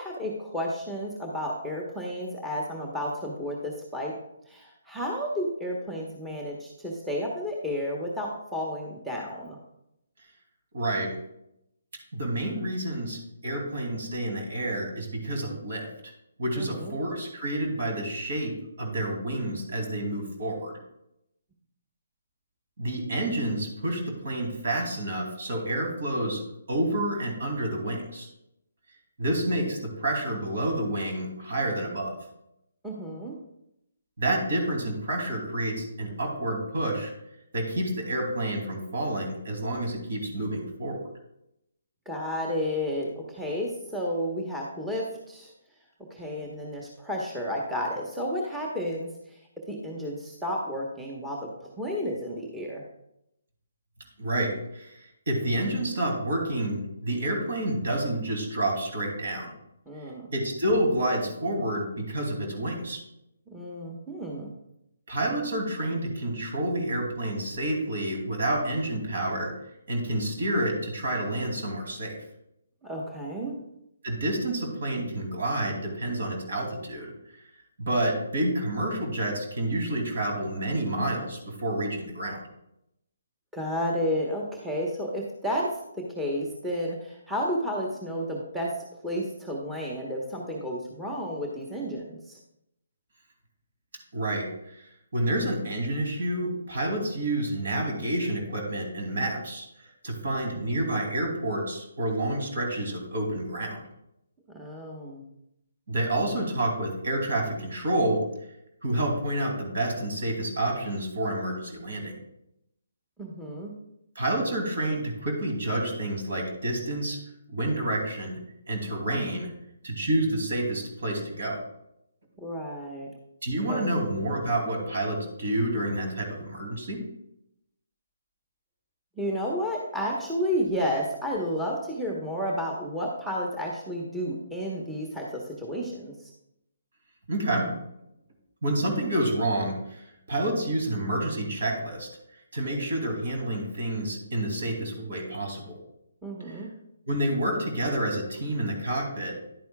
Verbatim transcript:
Have a questions about airplanes as I'm about to board this flight. How do airplanes manage to stay up in the air without falling down? Right. The main reasons airplanes stay in the air is because of lift, which is a Hmm. force created by the shape of their wings as they move forward. The engines push the plane fast enough so air flows over and under the wings. This makes the pressure below the wing higher than above. Hmm. That difference in pressure creates an upward push that keeps the airplane from falling as long as it keeps moving forward. Got it. Okay, so we have lift. Okay, and then there's pressure. I got it. So what happens if the engines stop working while the plane is in the air? Right. If the engine stopped working, the airplane doesn't just drop straight down. Mm. It still glides forward because of its wings. Hmm. Pilots are trained to control the airplane safely without engine power and can steer it to try to land somewhere safe. Okay. The distance a plane can glide depends on its altitude, but big commercial jets can usually travel many miles before reaching the ground. Got it. Okay. So if that's the case, then how do pilots know the best place to land if something goes wrong with these engines? Right. When there's an engine issue, pilots use navigation equipment and maps to find nearby airports or long stretches of open ground. Oh. They also talk with air traffic control, who help point out the best and safest options for an emergency landing. Mm-hmm. Pilots are trained to quickly judge things like distance, wind direction, and terrain to choose the safest place to go. Right. Do you want to know more about what pilots do during that type of emergency? You know what? Actually, yes. I'd love to hear more about what pilots actually do in these types of situations. Okay. When something goes wrong, pilots use an emergency checklist to make sure they're handling things in the safest way possible. Mm-hmm. When they work together as a team in the cockpit,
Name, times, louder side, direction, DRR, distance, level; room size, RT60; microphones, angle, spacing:
voice 1, 0.0-4.1 4.5-9.6 16.6-17.0 32.8-33.4 42.0-45.5 46.1-49.4 49.7-52.8 59.9-60.3 63.5-64.5 72.8-73.5 83.5-85.7 86.1-88.7 89.0-92.4 104.5-105.2 113.2-113.7 122.4-123.1 123.7-123.9 129.2-136.3 146.2-146.7, equal, 5° right, -2 dB, 1.2 m, -32 dB
voice 2, 10.7-11.1 12.1-16.1 16.4-18.5 18.8-20.8 22.8-26.4 26.7-28.3 29.2-32.2 34.2-37.1 37.5-41.0 54.2-59.5 60.3-63.0 65.1-69.5 69.9-72.2 74.0-77.1 77.8-82.4 94.1-94.8 95.1-99.7 100.0-103.8 105.9-108.2 108.8-112.1 114.1-117.2 117.5-118.4 118.7-119.5 119.8-121.6 123.4-127.0 137.3-137.7 138.6-142.1 142.5-145.8 146.4-146.6 147.1-149.4, right 1 dB, 60° right, 2 dB, 2.7 m, -29 dB
10.5 x 9.2 x 2.3 m, 0.81 s
figure-of-eight pair, 145°, 0 cm